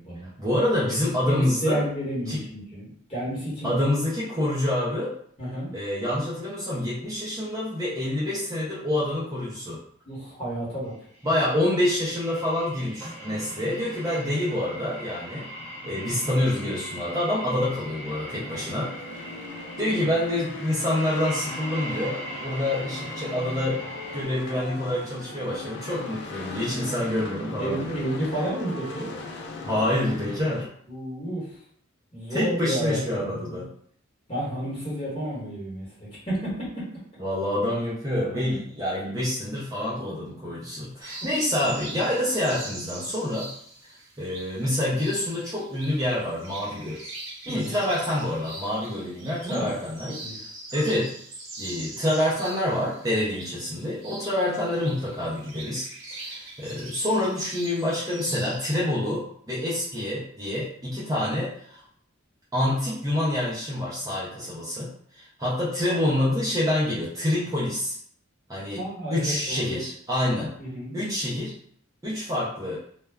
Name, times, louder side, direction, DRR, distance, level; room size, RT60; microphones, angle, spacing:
voice 1, 0.4-1.8 2.3-2.4 3.6-5.2 5.7-9.8 11.2-15.5 15.8-18.9 19.8-23.9 24.1-28.0 29.6-30.7 32.3-33.7 37.2-43.5 44.2-47.0 47.5-50.1 50.7-51.1 51.6-55.9 56.2-61.8 62.5-68.0 68.5-68.8 69.1-70.5 70.9-71.5 72.0-72.8, left 1 dB, 15° right, -7 dB, 0.4 m, -27 dB
voice 2, 1.3-4.0 5.4-5.7 10.0-10.9 16.1-16.4 18.5-18.6 27.6-29.1 30.9-31.6 32.1-33.6 34.3-36.8 47.5-47.8 49.4-49.7 50.1-50.4 68.7-69.8 70.6-70.9, right 1 dB, 25° left, -8 dB, 1.1 m, -31 dB
sound 1, 11.1-24.3, equal, ahead, 0.9 m, -40 dB
sound 2, 14.9-30.7, left 2 dB, 50° left, 0.3 m, -40 dB
sound 3, 41.0-58.6, right 2 dB, 60° right, 1.0 m, -42 dB
2.2 x 2.0 x 3.3 m, 0.63 s
head